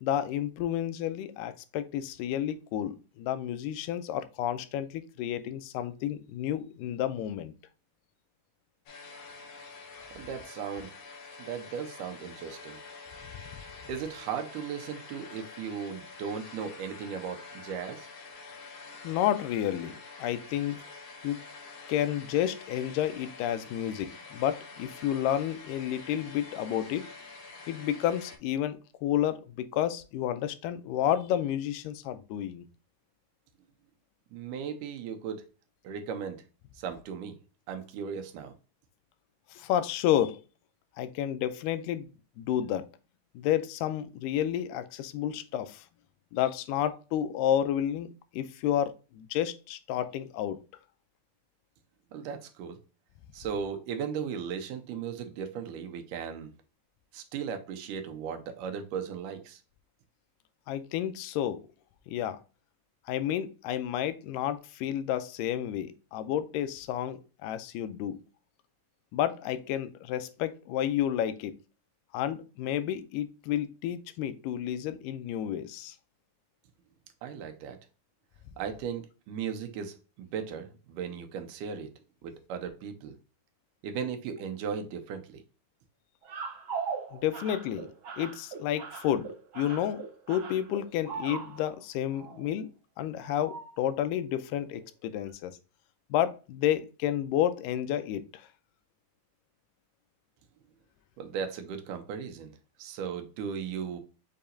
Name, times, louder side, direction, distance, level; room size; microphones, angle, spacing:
voice 1, 0.0-7.5 19.0-19.9 20.2-20.8 21.2-21.4 21.9-27.0 27.7-32.7 39.5-40.4 41.0-42.1 42.4-42.9 43.4-45.8 46.3-48.1 48.3-50.6 60.7-61.6 62.1-62.4 63.1-68.2 69.1-71.5 72.1-76.0 87.1-87.9 88.2-92.7 93.0-95.5 96.1-98.5, left 11 dB, 85° left, 2.2 m, -30 dB
sound 1, 8.9-28.4, left 4 dB, 70° left, 2.2 m, -47 dB
voice 2, 10.1-11.0 11.4-12.8 13.9-18.1 34.3-35.4 35.8-36.4 36.8-37.4 37.7-38.5 52.1-52.8 53.3-56.5 57.1-59.6 77.2-77.8 78.6-81.9 82.2-83.1 83.8-85.4 101.2-102.5 102.8-104.0, right 7 dB, 85° right, 2.3 m, -37 dB
sound 2, 86.2-91.7 92.1-92.5 93.2-93.8 94.5-94.9 95.3-95.4, right 5 dB, 55° right, 1.5 m, -40 dB
6.7 x 2.8 x 2.5 m
omnidirectional pair, 3.7 m